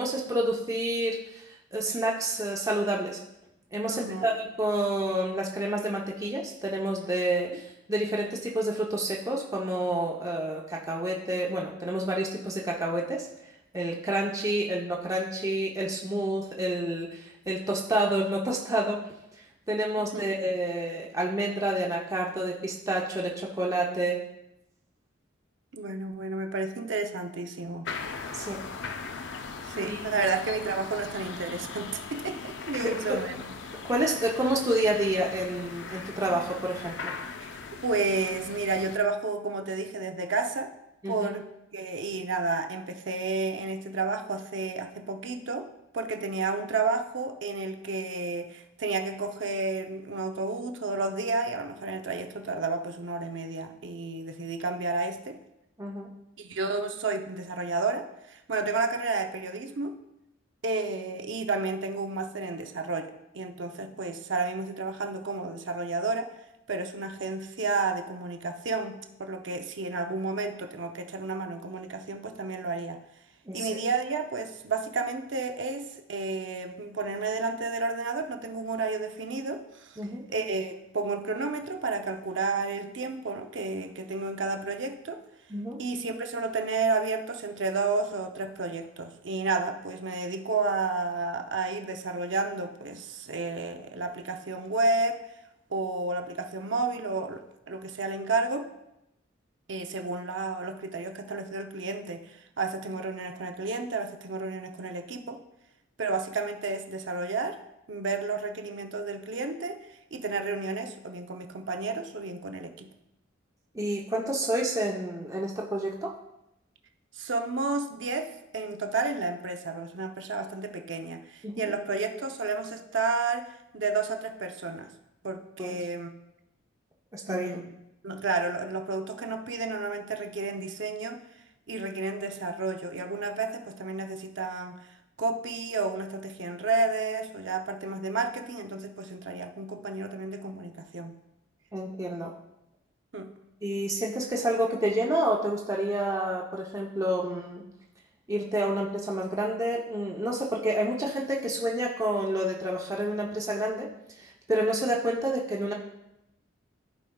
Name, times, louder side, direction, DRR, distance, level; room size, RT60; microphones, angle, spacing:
voice 1, 0.0-3.2 3.7-13.3 13.7-19.0 19.7-24.2 28.3-28.6 29.8-30.2 32.7-33.2 33.7-37.1 41.0-41.3 55.8-56.1 73.5-73.7 80.0-80.2 85.5-85.8 113.7-116.1 121.4-121.7 125.6-125.8 127.1-127.5 141.7-142.3 143.6-147.6 148.3-153.9 154.2-155.7, right 1 dB, 15° right, -2 dB, 0.7 m, -29 dB
voice 2, 3.9-4.3 20.0-20.3 25.7-27.9 29.6-33.6 37.4-37.5 37.8-40.7 41.1-45.7 45.9-55.4 56.4-60.0 60.6-66.3 66.7-73.0 73.5-80.0 80.3-85.2 85.8-95.2 95.7-98.7 99.7-105.4 106.0-107.6 107.9-109.8 110.1-112.9 117.1-124.9 125.2-126.1 127.3-127.7 128.0-131.2 131.7-134.8 135.2-141.2 143.1-143.4, right 3 dB, 70° right, 5 dB, 0.7 m, -31 dB
sound 1, 27.8-39.0, left 4 dB, 65° left, 0.5 m, -39 dB
14.5 x 5.0 x 2.3 m, 0.87 s
head